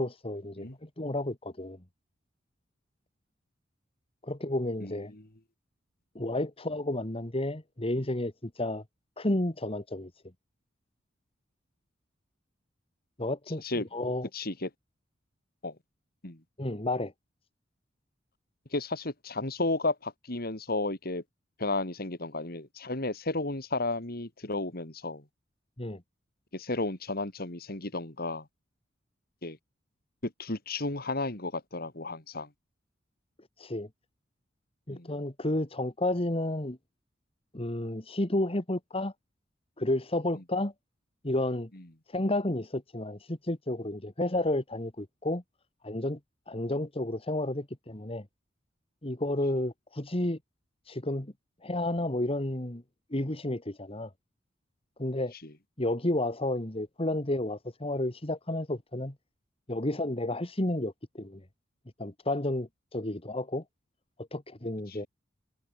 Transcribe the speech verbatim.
로서 인제 활동을 하고 있거든. 그렇게 보면 인제 음. 와이프하고 만난 게 내 인생에 진짜 큰 전환점이지. 너 같은 사실 너 그치 이게 어 음. 응, 말해. 이게 사실 장소가 바뀌면서 이게 변환이 생기던가 아니면 삶에 새로운 사람이 들어오면서 응. 이게 새로운 전환점이 생기던가 이게 그 둘 중 하나인 것 같더라고 항상. 그치. 음, 일단 그 전까지는 음, 시도해 볼까? 글을 써 음, 볼까? 이런 음, 생각은 있었지만 실질적으로 인제 회사를 다니고 있고 안전 안정적으로 생활을 했기 때문에 '이거를 굳이 지금 해야 하나?' 뭐 이런 의구심이 들잖아. 근데 그치. 여기 와서 인제 폴란드에 와서 생활을 시작하면서부터는 여기선 내가 할 수 있는 게 없기 때문에 일단 불안정적이기도 하고 어떻게든 그치. 인제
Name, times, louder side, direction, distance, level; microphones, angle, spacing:
voice 1, 0.0-1.8 4.2-5.1 6.2-8.8 9.2-10.1 13.2-13.6 13.9-14.3 16.6-17.1 25.8-26.0 33.6-33.9 34.9-36.8 37.5-39.1 39.8-40.7 41.2-41.7 42.1-45.4 45.8-46.2 46.5-48.3 49.0-50.4 50.9-51.3 51.6-52.8 53.1-54.1 55.0-55.3 55.8-59.1 59.7-61.4 62.0-63.6 64.3-65.1, left 1 dB, 30° left, 2.0 m, -31 dB
voice 2, 4.8-5.3 13.6-13.9 14.3-14.7 15.6-15.7 16.2-16.4 18.7-21.2 21.6-25.2 26.5-28.5 29.4-29.6 30.2-32.5 34.9-35.1 40.3-40.4 41.7-41.8 55.4-55.5 64.9-65.1, left 2 dB, 55° left, 3.3 m, -33 dB
head